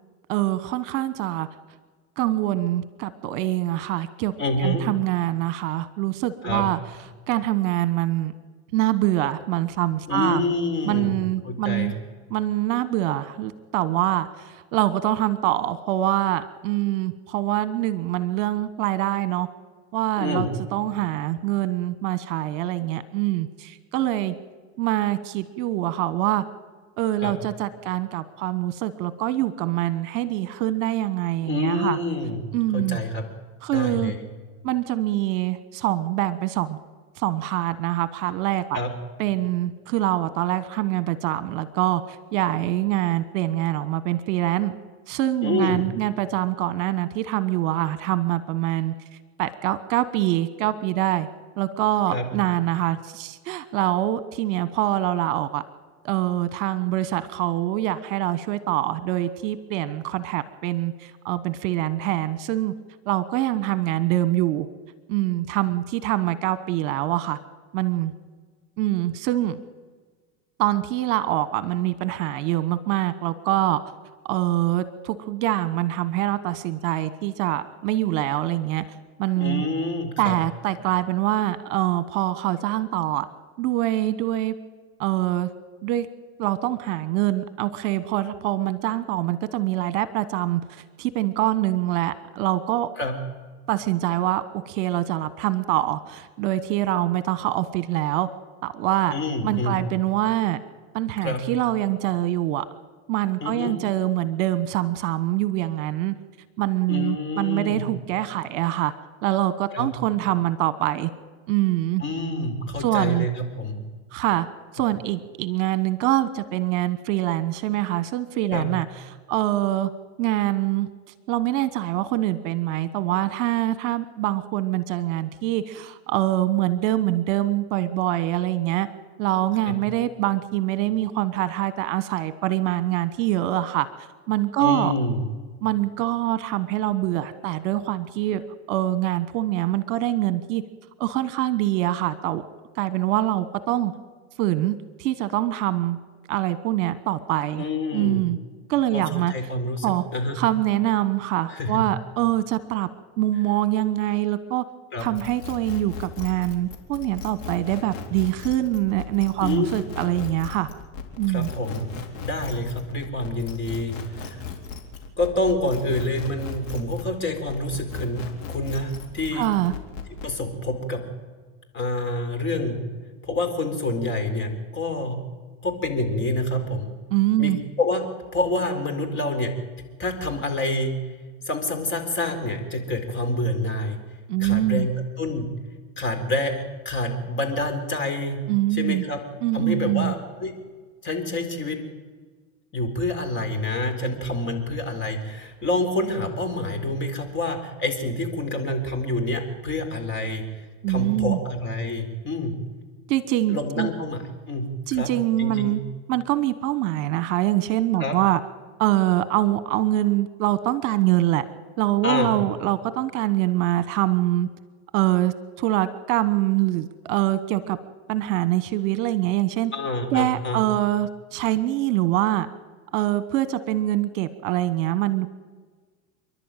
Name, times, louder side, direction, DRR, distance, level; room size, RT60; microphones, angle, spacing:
voice 1, 0.3-1.5 2.2-4.3 4.6-6.8 7.3-8.3 8.7-10.4 10.8-11.9 12.3-19.5 19.9-20.5 20.7-24.3 24.8-26.4 27.0-32.0 32.5-33.0 33.6-34.1 34.6-36.8 37.2-38.8 39.2-44.7 45.1-48.9 49.4-51.3 51.6-55.6 56.0-62.7 63.1-64.7 65.1-67.4 67.7-68.1 68.8-69.6 70.6-73.8 74.3-78.8 79.2-79.6 80.2-83.3 83.6-84.5 85.0-85.5 85.8-86.1 86.4-92.9 93.7-98.3 98.6-99.1 99.4-100.6 100.9-102.6 103.1-106.1 106.6-108.9 109.2-111.1 111.5-112.0 112.8-113.3 114.1-114.5 114.7-119.9 120.2-120.9 121.3-128.9 129.2-133.9 134.3-134.9 135.6-138.4 138.7-140.6 141.0-142.4 142.8-143.9 144.4-146.0 146.3-147.6 147.9-148.4 148.7-149.3 149.8-150.0 150.3-152.9 153.2-154.6 155.0-160.7 161.2-161.5 169.3-169.7 177.1-177.6 184.3-184.9 188.5-189.0 189.4-190.1 200.8-201.4 203.1-203.9 204.9-205.8 206.1-208.4 208.8-211.4 211.8-214.5 214.9-217.8 218.1-219.7 220.1-222.5 222.9-225.3, right 15 dB, 55° right, 15 dB, 1.3 m, -24 dB
voice 2, 4.4-4.8 6.4-6.6 10.1-11.1 11.4-11.9 20.2-20.5 27.2-27.3 31.4-32.4 32.7-33.2 33.7-34.2 38.7-38.9 45.4-45.8 52.1-52.2 79.4-80.4 93.0-93.1 99.1-99.8 101.2-101.4 103.4-103.8 106.9-107.8 109.7-109.9 112.0-113.8 118.5-118.7 129.7-129.8 134.6-135.2 147.6-148.2 148.9-149.9 150.1-150.4 151.5-151.8 154.9-155.1 159.4-159.7 161.3-161.8 162.2-164.4 165.2-168.2 168.5-169.5 170.2-171.0 171.7-172.8 173.2-175.2 175.6-176.9 177.4-178.0 178.3-179.5 180.0-180.9 181.5-184.0 184.4-185.5 186.0-186.6 186.8-188.4 188.7-189.2 189.5-190.5 191.0-191.8 192.7-200.4 200.9-202.5 203.5-204.7 204.9-205.1 205.4-205.8 208.0-208.2 212.0-212.3 219.7-220.6, left 2 dB, 25° left, 5 dB, 4.1 m, -27 dB
sound 1, 155.0-167.1 167.5-170.3, left 5 dB, 60° left, 3.9 m, -36 dB
29.0 x 11.5 x 9.1 m, 1.4 s
hypercardioid pair, 120°, 42 cm